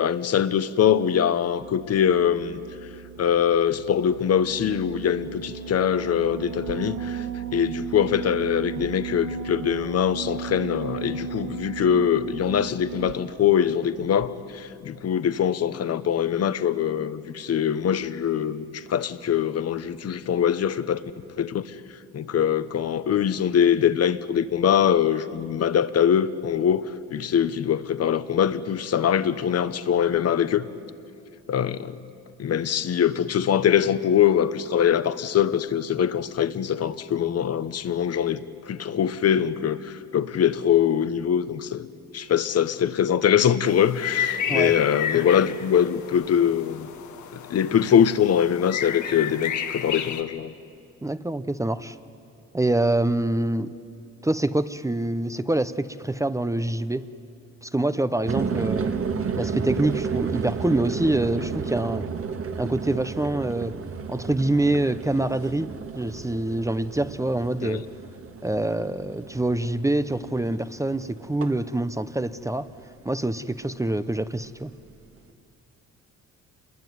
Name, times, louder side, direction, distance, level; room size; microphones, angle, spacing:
voice 1, 0.0-2.6 3.2-7.3 7.5-21.0 21.4-21.7 22.1-30.7 31.5-32.0 32.4-41.9 42.1-46.9 47.3-50.5 67.6-67.8, left 9 dB, 55° left, 1.1 m, -23 dB
sound 1, 1.6-14.4, right 8 dB, 80° right, 1.1 m, -35 dB
sound 2, 43.7-50.2, left 8 dB, 75° left, 1.5 m, -31 dB
voice 2, 51.0-52.0 52.5-53.7 54.2-57.0 57.6-58.9 59.4-62.1 62.6-63.7 64.1-67.9 68.4-72.7 73.0-74.7, right 1 dB, 10° right, 0.8 m, -25 dB
kettle boiling, 58.3-72.8 73.1-73.7, right 6 dB, 50° right, 1.7 m, -32 dB
27.0 x 21.5 x 9.5 m
cardioid pair, 90°, 30 cm